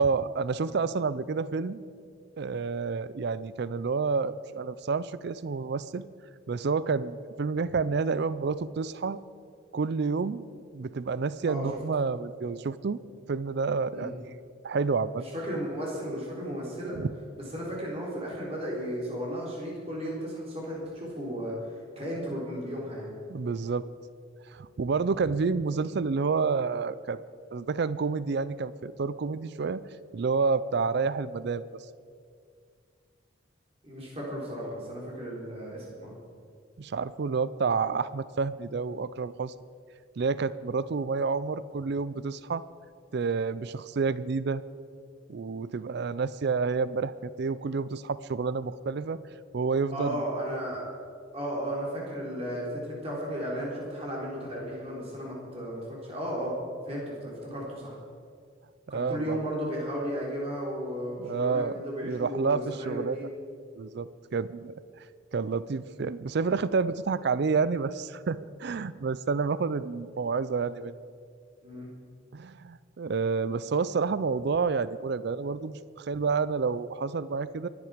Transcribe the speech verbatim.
اه انا شفت اصلا قبل كده فيلم، آه يعني كان اللي هو مش انا بصراحه مش فاكر اسمه الممثل، بس هو كان الفيلم بيحكي عن ان هي تقريبا مراته بتصحى كل يوم بتبقى ناسيه ان اه هما متجوز. شفته الفيلم ده يعني حلو عامه. مش فاكر الممثل ومش فاكر الممثلة، بس أنا فاكر إن هو في الآخر بدأ يصور لها شريط كل يوم تصحى الصبح تشوفه آه، كإنترو ليومها يعني. بالظبط. وبرضه كان في مسلسل اللي هو كان، بس ده كان كوميدي يعني، كان في اطار كوميدي شويه، اللي هو بتاع ريح المدام بس. مش فاكره بصراحة، بس أنا فاكر الاسم اه. مش عارفه، اللي هو بتاع احمد فهمي ده واكرم حسني، اللي هي كانت مراته مي عمر كل يوم بتصحى ت- بشخصيه جديده، وتبقى ناسيه هي امبارح كانت ايه، وكل يوم تصحى بشغلانه مختلفه، وهو يفضل. اه انا اه اه انا فاكر ال- التتر بتاعه، فاكر الاعلان، شفت حلقة منه تقريبا، بس انا ما ات- ما اتفرجتش. اه اه فهمته، افت- افتكرته صح. كان اه كل يوم ما- برضو بيحاول يعجبها وشغلانة اه جديدة يروح لها ويشوفوا في سفرية الشغلانه. جديدة. بالظبط. كان كان لطيف يعني، بس هي في الاخر طلعت بتضحك عليه يعني، بس بس انا باخد الموعظه يعني منه. مم. آه، بس هو الصراحه موضوع يعني مرعب يعني، انا برضو مش متخيل بقى انا لو حصل معايا كده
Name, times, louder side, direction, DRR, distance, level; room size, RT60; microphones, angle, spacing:
voice 1, 0.0-1.8 2.4-6.0 6.5-9.2 9.7-10.4 10.7-13.0 13.3-14.1 14.6-15.2 16.9-17.1 23.3-23.8 24.5-27.2 27.5-29.8 30.1-31.6 36.8-39.5 40.2-42.6 43.1-44.6 45.3-49.2 49.5-50.2 58.9-59.4 61.2-61.7 62.0-63.2 63.8-64.7 65.3-70.9 72.3-77.7, right 4 dB, 55° right, 16 dB, 0.4 m, -29 dB
voice 2, 15.3-17.0 17.4-23.1 30.7-30.8 33.8-36.1 49.9-50.8 51.3-56.5 56.9-57.9 58.9-63.3 71.6-71.9, equal, 30° right, -4 dB, 4.0 m, -34 dB
24.0 x 9.7 x 5.1 m, 2.2 s
head